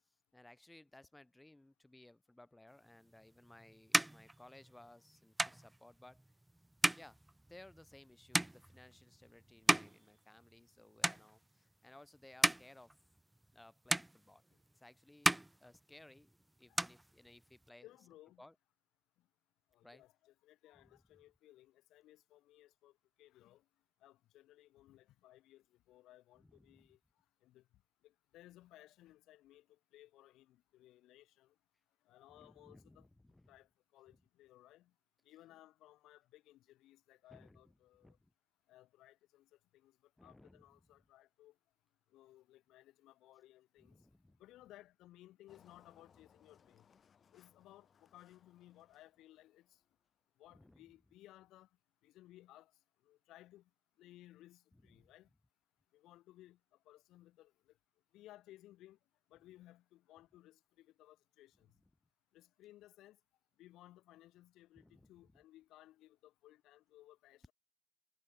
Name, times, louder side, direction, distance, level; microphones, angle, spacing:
voice 1, 0.3-6.2 6.9-7.2 7.5-12.9 13.5-14.5 14.8-17.9 18.4-18.6 19.8-20.0 20.7-20.9 26.4-26.9 32.3-33.6 34.1-34.2 35.5-35.6 37.3-37.7 38.0-38.3 40.2-40.6 43.8-44.4 50.5-50.9 54.7-55.1 64.8-65.4, left 1 dB, 10° left, 3.7 m, -60 dB
sound 1, 3.1-10.7 11.0-11.7 12.1-13.6 13.9-14.8 15.1-16.3 16.6-17.7, right 1 dB, 10° right, 0.4 m, -36 dB
voice 2, 17.8-18.4 19.7-23.6 24.0-27.0 27.4-27.7 28.0-31.5 32.0-33.1 33.5-34.9 35.2-38.2 38.7-41.6 42.1-44.0 44.4-46.9 47.3-49.8 50.4-51.7 52.0-52.7 53.0-53.7 54.0-55.3 55.9-56.6 56.8-57.7 58.1-59.0 59.3-61.7 62.3-63.2 63.6-67.5, left 15 dB, 90° left, 4.3 m, -61 dB
Engine, 45.5-50.0, left 7 dB, 50° left, 4.0 m, -69 dB
cardioid pair, 90°, 0 cm